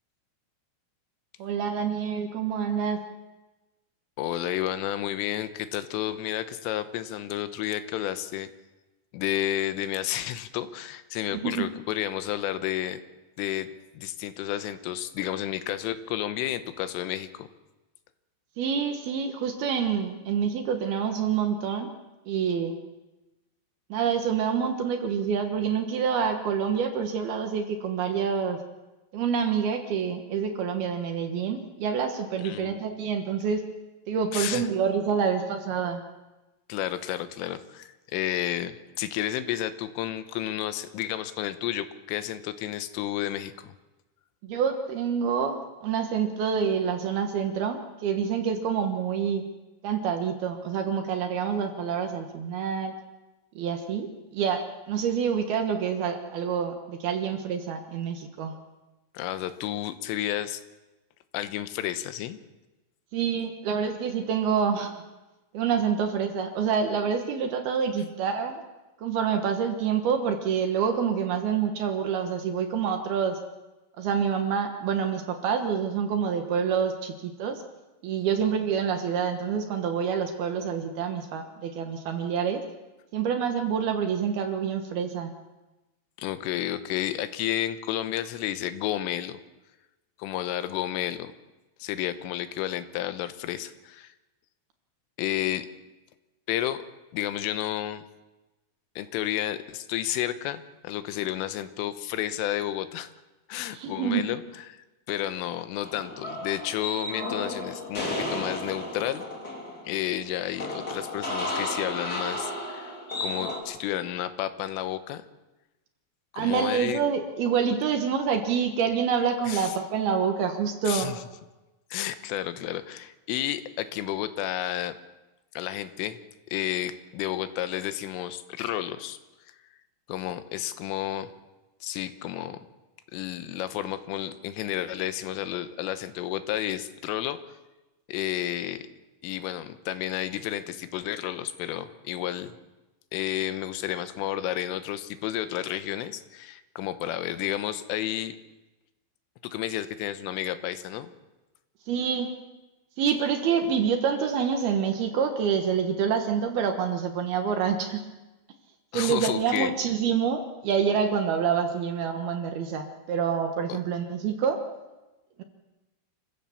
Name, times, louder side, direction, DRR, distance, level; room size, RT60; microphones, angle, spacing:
voice 1, 1.4-3.1 11.3-11.7 18.6-21.9 22.3-22.8 23.9-28.6 29.1-33.7 34.1-36.0 44.4-49.4 49.8-52.9 53.6-58.6 63.1-65.0 65.5-68.6 69.0-73.4 74.0-77.6 78.0-82.6 83.1-85.3 103.7-104.3 116.4-121.1 151.9-152.3 153.0-158.0 158.9-164.6, right 7 dB, 65° right, 6 dB, 2.8 m, -27 dB
voice 2, 4.2-8.5 9.1-13.0 13.4-13.7 13.9-17.5 32.4-32.8 34.3-34.7 36.7-43.7 59.2-60.6 61.3-62.4 86.2-89.4 90.2-91.3 91.8-94.1 95.2-95.7 96.5-96.8 97.1-98.0 99.0-103.1 103.5-104.4 104.7-109.2 109.9-115.2 116.3-117.0 119.5-119.8 120.9-121.2 121.9-125.0 125.6-126.2 126.5-129.2 130.1-131.3 131.8-132.6 133.1-137.4 138.1-138.9 139.2-142.5 143.1-148.4 149.5-151.1 158.9-159.7, left 12 dB, 90° left, 11 dB, 3.6 m, -31 dB
sound 1, 105.8-113.6, left 1 dB, 20° left, 2.9 m, -33 dB
27.5 x 15.5 x 7.1 m, 1.1 s
omnidirectional pair, 5.6 m